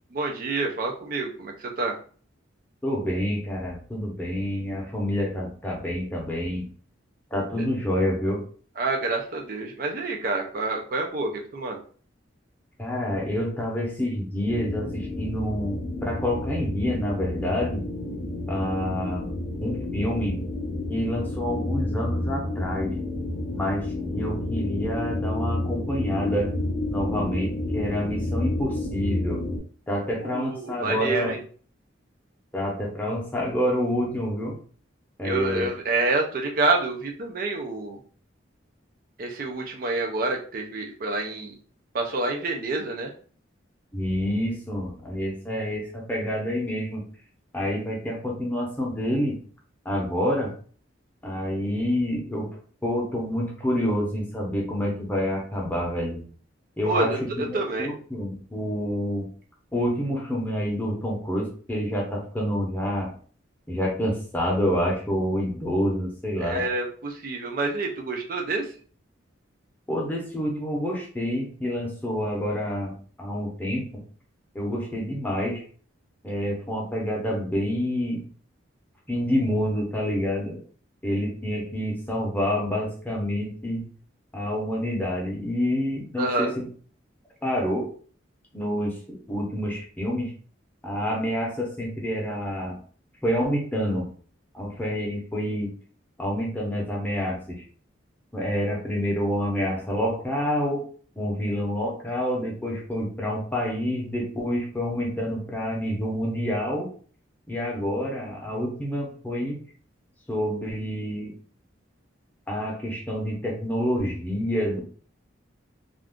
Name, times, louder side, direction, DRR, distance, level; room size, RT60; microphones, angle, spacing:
voice 1, 0.1-1.9 8.8-11.8 30.2-31.4 35.2-38.0 39.2-41.5 41.9-43.1 56.8-57.9 66.4-68.7 86.2-86.5, right 3 dB, 45° right, 1 dB, 0.4 m, -27 dB
voice 2, 2.8-6.7 7.3-8.4 12.8-17.8 18.5-19.3 19.6-20.3 20.9-22.9 23.5-23.9 24.1-26.5 26.9-29.4 29.9-31.3 32.5-34.5 35.2-35.7 43.9-47.0 47.5-49.4 49.8-50.5 51.2-52.6 52.8-56.2 56.8-59.3 59.7-63.1 63.7-66.7 69.9-73.9 74.5-75.6 76.2-78.2 79.1-80.6 81.0-83.8 84.3-86.7 87.4-87.9 88.5-90.3 90.8-92.8 93.2-94.1 94.5-95.7 96.2-97.6 98.3-100.8 101.1-106.9 107.5-109.6 110.3-111.3 112.5-114.8, equal, 10° left, -2 dB, 0.7 m, -28 dB
sound 1, 14.5-29.6, left 1 dB, 50° left, 0.6 m, -30 dB
2.5 x 2.3 x 3.5 m, 0.43 s
head